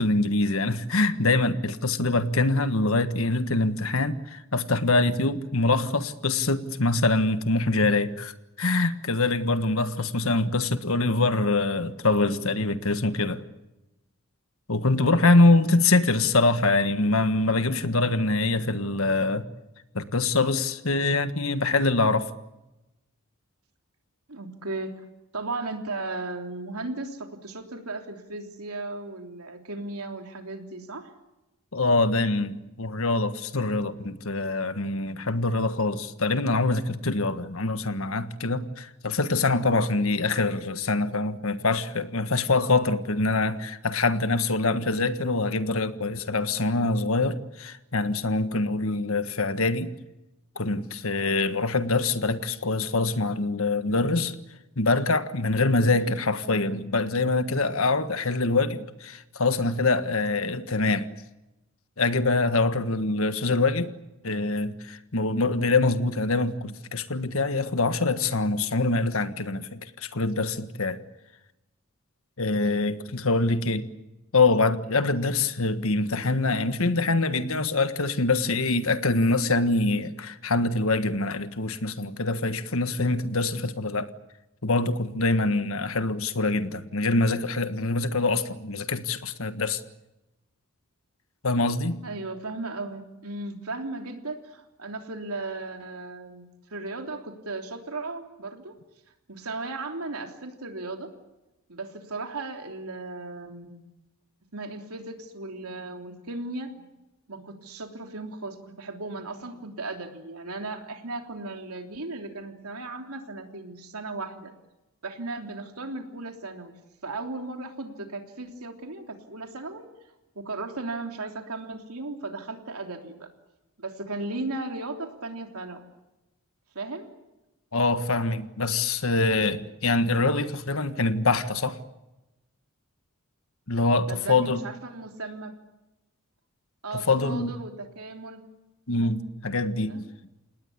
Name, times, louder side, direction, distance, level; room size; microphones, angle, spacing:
voice 1, 0.0-8.3 8.6-13.4 14.7-19.5 19.9-22.3 31.7-49.9 50.5-54.3 54.8-61.1 62.0-63.9 64.2-71.0 72.4-73.9 74.3-84.1 84.6-89.8 91.4-92.0 127.7-131.8 133.7-134.6 136.9-137.5 138.9-140.0, left 3 dB, 70° left, 1.6 m, -24 dB
voice 2, 24.3-25.1 25.3-31.1 55.9-56.1 92.0-98.7 99.3-101.1 101.7-103.9 104.5-106.8 107.3-114.5 115.0-116.7 117.0-119.9 120.3-123.3 123.8-125.8 126.7-127.1 134.1-135.5 136.8-138.4 139.0-139.1 139.8-140.0, right 2 dB, 90° right, 3.3 m, -36 dB
28.0 x 19.0 x 8.6 m
head